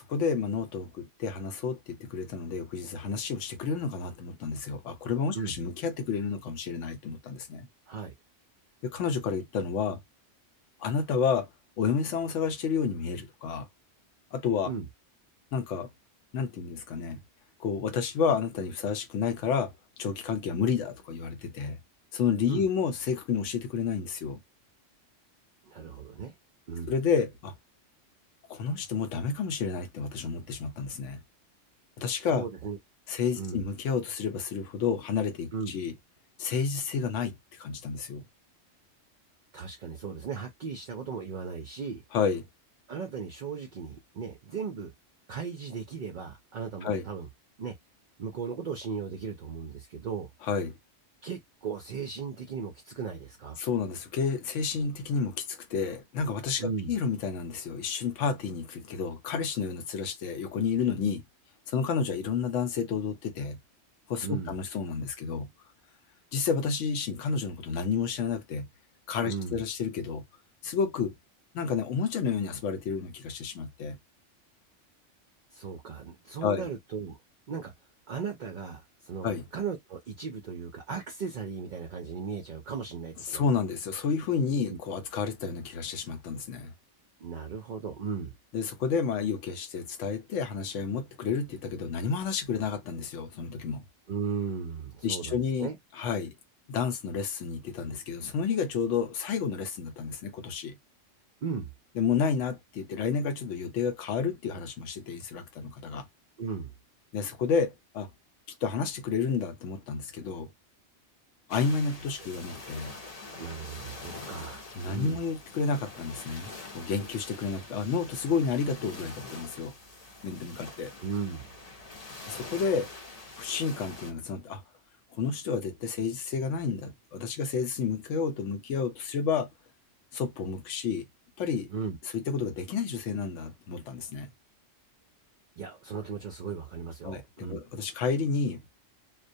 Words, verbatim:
そこで、ま、ノートを送って話そうって言ってくれたので、翌日話をしてくれるのかなと思ったんですよ。あ、これはもしかして向き合ってくれるのかもしれないと思ったんですね。はい。で、彼女から言ったのは、あなたはお嫁さんを探してるように見えるとか、あとは、うん。なんか、なんて言うんですかね、こう、私はあなたにふさわしくないから、長期関係は無理だとか言われてて、その理由うん。も正確に教えてくれないんですよ。なるほどね。うん。それで、あ、この人もうダメかもしれないって私は思ってしまったんですね。私がそうですね。誠実にうん。向き合おうとすればするほど離れていくうん。し、誠実性がないって感じたんですよ。確かにそうですね。はっきりしたことも言わないし、はい。あなたに正直にね、全部開示できれば、あなたはい。も多分ね、向こうのことを信用できると思うんですけど、はい。結構精神的にもきつくないですか？そうなんですよ。け精神的にもきつくて、なんか私がピうん。エロみたいなんですよ。一緒にパーティーに行くけど、彼氏のような面して横にいるのに、その彼女はいろんな男性と踊ってて、こうすごくうん。楽しそうなんですけど、実際私自身彼女のこと何にも知らなくて、彼氏面うん。してるけど、すごくなんかね、おもちゃのように遊ばれているような気がしてしまって。そうか。そうはい。なると、なんか、あなたが、その、はい。彼女の一部というか、アクセサリーみたいな感じに見えちゃうかもしれないですね。そうなんですよ。そういう風にこう扱われてたような気がしてしまったんですね。なるほど。うん。で、そこでまあ意を決して伝えて話し合いを持ってくれるって言ったけど、何も話してくれなかったんですよ、その時も。うーん、一そうな緒にんですね。はい、ダンスのレッスンに行ってたんですけど、その日がちょうど最後のレッスンだったんですね、今年。うん。で、もうないなって言って、来年からちょっと予定が変わるっていう話もしてて、インストラクターの方が。うん。で、そこで、あ、きっと話してくれるんだって思ったんですけど、曖昧なことしか言わなくて、なるほど、そうか。う何もん。言ってくれなかったんですね。こう言及してくれなくて、あ、ノートすごいね、ありがとうぐらいだったんですよ。面と向かって。うん。そこで、不信感っていうのが募って、あ、この人は絶対誠実性がないんだ。私が誠実に向き合おうと向き合おうとすれば、そっぽを向くし、やっぱりうん。そういったことができない女性なんだと思ったんですね。いや、その気持ちはすごいわかりますよ。はい。で、わうん。私帰りに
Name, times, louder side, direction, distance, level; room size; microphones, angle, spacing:
voice 1, 0.1-7.7 8.8-10.0 10.8-11.5 11.8-13.7 14.3-14.7 15.5-15.9 16.3-17.2 17.6-19.7 20.0-21.8 22.1-24.4 26.9-27.6 28.5-31.2 32.0-32.4 33.1-35.9 36.4-38.3 42.1-42.4 46.8-47.1 50.4-50.8 53.6-61.2 61.7-63.6 64.1-65.5 66.3-68.7 69.1-70.2 70.6-71.1 71.5-74.0 76.4-76.7 79.2-79.5 83.3-86.7 88.5-93.8 95.0-95.7 96.0-96.3 96.7-100.8 102.0-106.1 107.1-108.1 108.6-110.5 111.5-113.0 114.7-119.7 120.2-120.9 122.3-122.9 123.4-124.6 125.1-129.5 130.1-131.1 131.4-131.7 132.1-134.3 137.0-138.7, left 6 dB, 80° left, 0.9 m, -30 dB
voice 2, 25.6-26.3 26.7-26.9 32.2-32.8 33.4-33.6 35.5-35.7 39.5-42.0 42.9-44.9 45.3-47.3 47.6-47.7 48.2-50.3 51.2-53.6 56.6-57.0 64.2-64.6 69.2-69.6 75.5-77.2 77.5-77.7 78.1-83.4 84.7-84.8 87.2-88.3 94.1-95.8 101.4-101.7 106.4-106.7 113.4-115.2 121.0-121.5 131.7-132.0 135.6-137.6, right 6 dB, 65° right, 0.4 m, -36 dB
sound 1, 111.5-124.1, left 3 dB, 40° left, 0.6 m, -45 dB
2.2 x 2.1 x 2.6 m
omnidirectional pair, 1.2 m